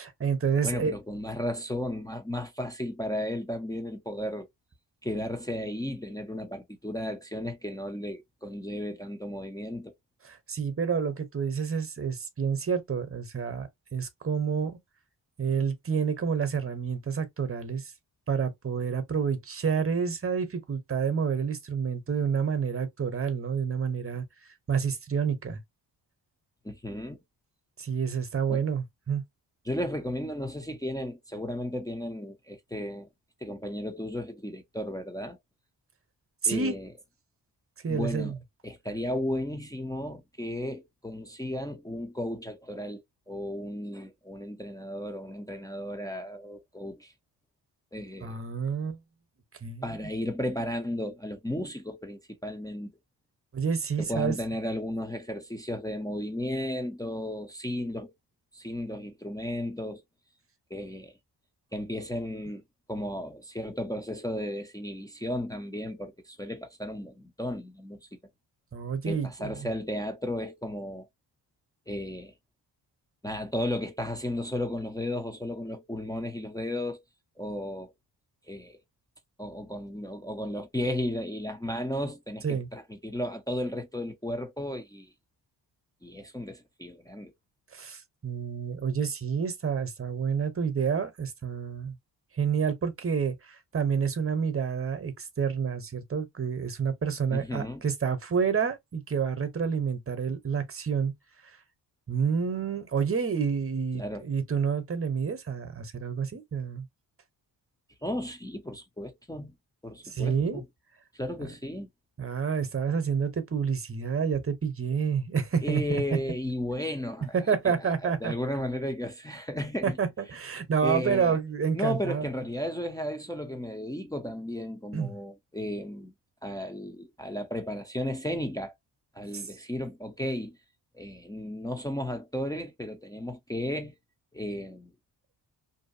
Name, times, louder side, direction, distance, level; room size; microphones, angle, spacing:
voice 1, 0.0-0.9 10.2-14.8 15.4-17.9 18.3-24.2 24.7-25.6 27.8-29.2 36.4-36.8 37.8-38.4 48.2-49.0 49.6-49.8 53.5-54.3 68.7-69.7 82.4-82.7 87.7-91.9 92.4-101.1 102.1-106.8 110.0-110.6 112.2-115.8 117.3-118.3 119.8-122.3 124.9-125.1 129.3-129.4, right 6 dB, 30° right, 0.9 m, -29 dB
voice 2, 0.6-4.5 5.0-9.9 26.6-27.2 28.5-28.6 29.6-33.1 33.4-35.4 36.5-36.9 37.9-38.3 38.6-47.1 47.9-48.4 49.8-52.9 54.0-58.1 58.5-60.0 60.7-61.1 61.7-62.6 62.9-68.0 69.1-71.1 71.9-72.3 73.2-77.0 77.4-77.9 78.5-78.8 79.4-85.1 86.0-87.3 97.3-97.8 103.9-104.2 108.0-109.5 109.8-110.6 111.1-111.9 115.6-120.0 120.8-121.4 121.7-126.1 126.4-128.7 129.1-130.6 130.9-134.0 134.3-134.9, left 1 dB, 10° left, 0.5 m, -34 dB
2.7 x 2.2 x 2.6 m
cardioid pair, 70°, 44 cm